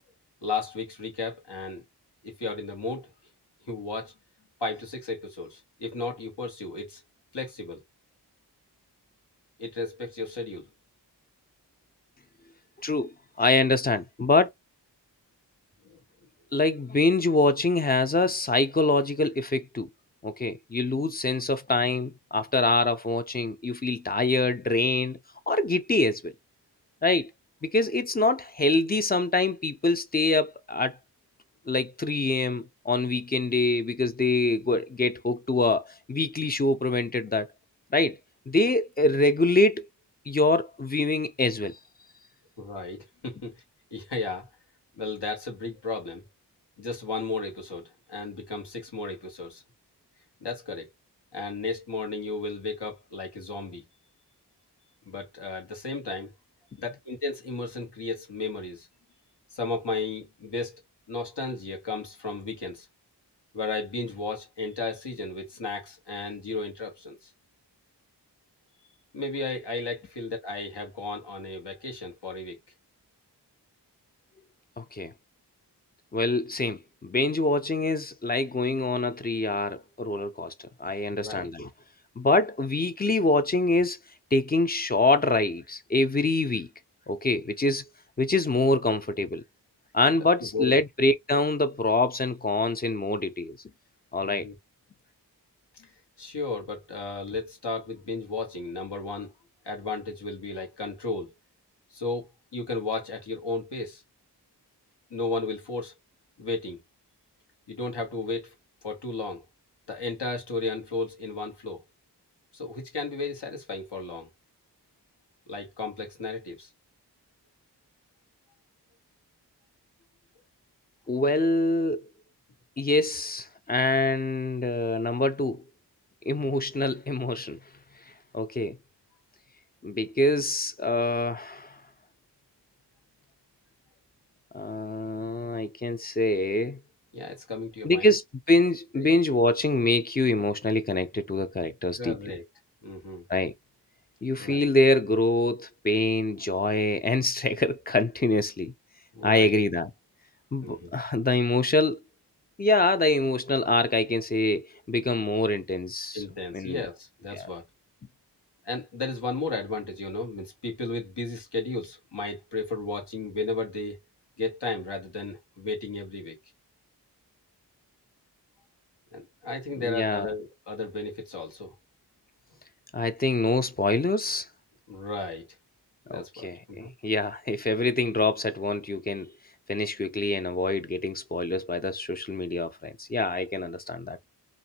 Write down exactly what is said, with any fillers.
last week's recap, and if you are in the mood, you watch five to six episodes. If not, you pursue. It's flexible, it respects your schedule. True, I understand. But like binge watching has a psychological effect too. Okay, you lose sense of time after hour of watching. You feel tired, drained, or giddy as well, right? Because it's not healthy. Sometimes people stay up at like three a m on weekend day because they go, get hooked to a weekly show prevented that, right? They regulate your viewing as well. Right. Yeah, yeah. Well, that's a big problem. Just one more episode and become six more episodes. That's correct. And next morning you will wake up like a zombie. But uh, at the same time, that intense immersion creates memories. Some of my best nostalgia comes from weekends where I binge watch entire season with snacks and zero interruptions. Maybe I, I like to feel that I have gone on a vacation for a week. Okay, well, same. Binge watching is like going on a three hour roller coaster, I understand Right. that. But weekly watching is taking short rides every week, okay, which is which is more comfortable. And That's but boring. let break down the props and cons in more details. All right. Mhm. Sure, but uh, let's start with binge watching. Number one advantage will be like control. So you can watch at your own pace. No one will force waiting. You don't have to wait for too long. The entire story unfolds in one flow. So which can be very satisfying for long, like complex narratives. Well, yes, and uh, number two, emotional emotion. Okay, because uh, uh, I can say Yeah, it's coming to your mind. because binge binge watching make you emotionally connected to the characters deeply, Correct. Hmm. right? You Right. feel their growth, pain, joy, and struggle continuously. I Right. agree that B- Hmm. the emotional, yeah, the emotional arc I can say become more intense. Intense. In Yes, that's yeah, what. And there is one more advantage, you know, means people with busy schedules might prefer watching whenever they get time rather than waiting every week. And I think there are yeah. other other benefits also. I think no spoilers. Right. That's what. Mhm. Okay. Yeah. If everything drops at once, you can finish quickly and avoid getting spoilers by the social media of friends. Yeah, I can understand that.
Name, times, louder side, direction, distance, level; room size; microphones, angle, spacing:
voice 1, 0.4-1.8 2.2-3.1 3.6-4.1 4.6-7.0 7.3-7.8 9.6-10.7 15.8-16.0 42.6-43.5 43.9-44.5 45.0-46.2 46.8-49.6 50.4-50.9 51.3-53.8 55.1-56.3 56.8-58.9 59.5-60.8 61.1-62.9 63.5-67.3 69.1-72.6 80.9-81.5 90.0-90.8 94.2-94.5 95.8-95.9 96.2-99.3 99.6-101.3 101.9-104.0 105.1-105.9 106.4-106.8 107.7-108.5 108.8-109.4 109.9-111.8 112.5-114.3 115.5-116.7 137.1-138.1 138.9-139.1 142.0-142.4 142.8-143.2 144.4-144.7 149.1-149.6 150.6-150.9 156.1-157.6 158.6-164.0 164.4-166.4 169.1-171.7 174.9-175.5 176.1-176.9, left 3 dB, 75° left, 1.2 m, -34 dB
voice 2, 12.8-14.5 16.5-19.9 20.2-25.2 25.5-26.3 27.0-27.3 27.6-31.0 31.7-37.5 37.9-38.2 38.5-39.9 40.3-41.8 74.8-75.1 76.1-80.5 80.8-81.7 82.2-84.0 84.3-86.7 87.1-87.8 88.2-89.4 89.9-93.6 94.1-94.5 121.1-122.0 122.8-125.6 126.3-127.6 128.3-128.8 129.8-131.8 134.5-136.8 137.8-138.2 138.5-142.2 143.3-143.5 144.2-148.7 149.2-149.9 150.5-152.0 152.6-156.2 156.5-156.8 157.3-157.5 169.8-170.3 172.9-174.5 176.1-179.3 179.7-184.2, left 2 dB, 25° left, 0.5 m, -25 dB
2.6 x 2.1 x 2.7 m
cardioid pair, 40°, 41 cm